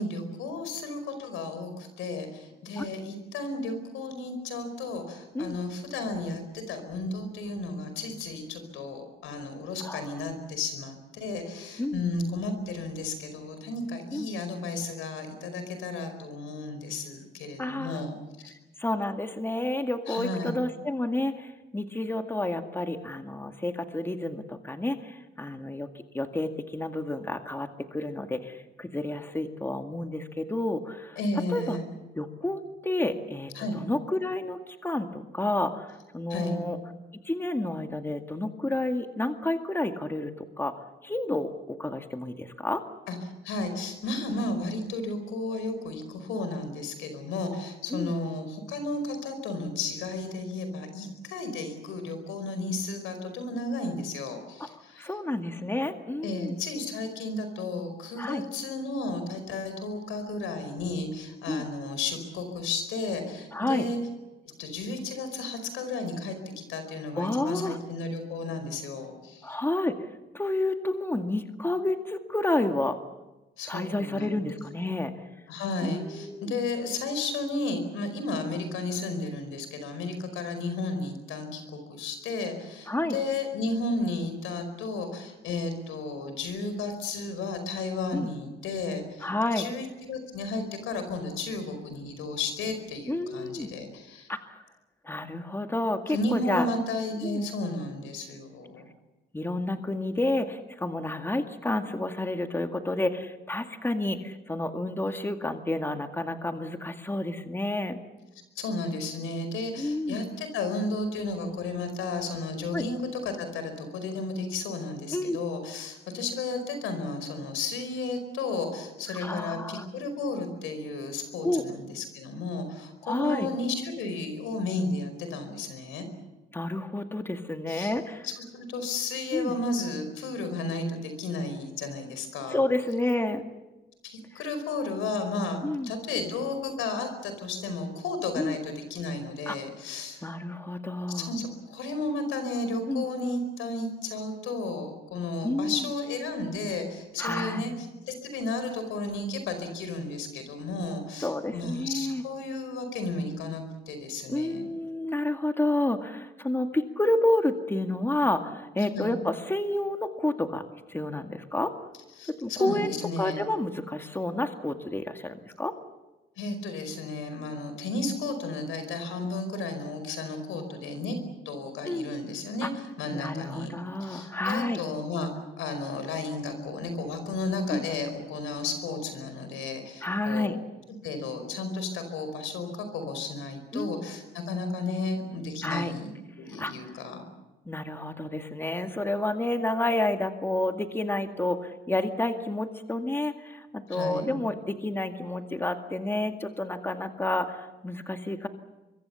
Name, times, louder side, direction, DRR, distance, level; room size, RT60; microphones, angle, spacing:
voice 1, 0.0-18.2 18.4-18.5 20.1-20.6 31.2-31.9 33.5-33.8 36.3-36.6 43.1-43.2 43.4-55.1 56.2-64.0 64.4-69.5 73.6-74.5 75.5-94.3 96.1-98.8 108.5-126.1 127.7-127.9 128.2-132.6 134.0-140.3 141.1-154.7 158.9-159.1 162.2-163.4 166.4-171.2 171.4-173.7 174.0-175.3 175.6-180.6 181.0-186.1 186.4-187.2 193.9-194.4, left 3 dB, 90° left, 8 dB, 5.0 m, -33 dB
voice 2, 17.6-18.0 18.8-25.9 26.1-31.2 31.5-31.8 32.1-36.8 37.2-42.8 47.9-48.1 54.7-56.5 58.2-58.4 61.5-61.6 63.5-63.9 67.2-67.8 69.4-70.0 70.3-73.0 73.7-75.1 75.8-76.6 82.9-83.2 88.1-88.3 89.2-89.7 93.1-93.7 94.3-94.5 95.0-96.7 97.2-97.5 99.3-108.0 109.8-110.2 112.7-112.9 115.1-115.4 119.1-119.9 121.4-121.6 123.0-123.5 126.5-128.3 129.3-129.6 132.5-133.4 135.6-135.9 138.4-138.6 139.5-139.6 140.2-141.3 142.9-143.1 145.4-145.9 147.2-147.7 151.2-152.2 154.3-160.6 160.9-161.7 162.3-165.7 171.8-172.1 172.6-172.7 173.1-174.8 177.7-177.8 180.0-180.6 183.7-184.0 185.6-185.9 186.6-186.9 187.7-198.5, left 2 dB, 10° left, 5 dB, 2.1 m, -30 dB
25.0 x 23.5 x 7.1 m, 1.1 s
cardioid pair, 90°, 20 cm